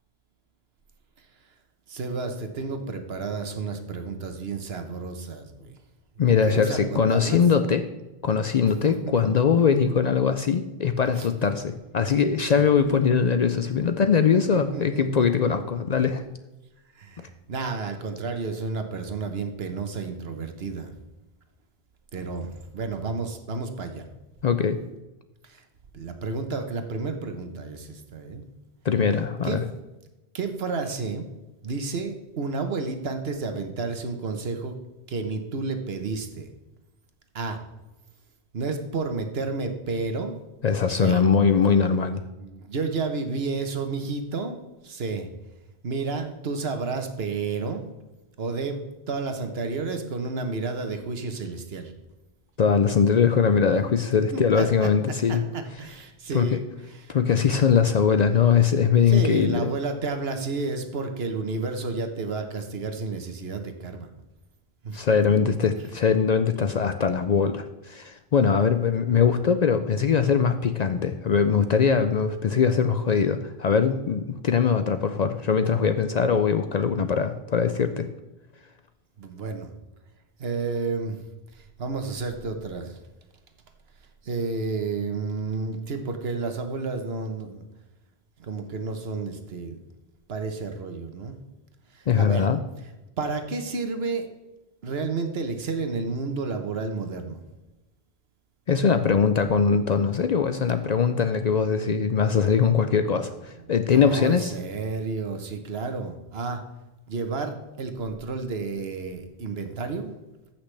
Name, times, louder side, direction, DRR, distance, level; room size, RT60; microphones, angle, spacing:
voice 1, 1.9-5.8 6.4-7.4 8.8-9.6 11.1-11.3 13.0-13.1 14.3-15.3 17.0-20.9 22.1-24.1 25.4-25.6 25.9-28.5 29.4-29.6 30.3-31.3 31.6-34.7 35.1-36.5 37.3-37.6 38.5-40.3 40.9-41.2 42.4-44.6 44.8-45.3 45.8-47.9 48.4-51.9 54.3-54.9 55.3-57.1 59.1-64.1 64.8-65.0 65.5-65.6 69.1-69.3 76.1-76.3 79.2-79.7 80.4-81.2 81.5-83.0 84.2-87.6 88.4-89.8 90.3-91.4 91.9-92.5 93.2-94.3 94.8-97.4 103.8-106.6 107.1-110.1, right 4 dB, 75° right, 6 dB, 1.3 m, -31 dB
voice 2, 6.2-7.8 8.2-16.2 24.4-24.8 28.8-29.6 40.6-42.2 52.6-55.4 56.3-56.6 57.1-59.7 64.9-78.1 92.1-92.6 98.7-104.5, left 6 dB, 55° left, 9 dB, 0.5 m, -21 dB
14.5 x 5.9 x 3.3 m, 1.1 s
omnidirectional pair, 1.0 m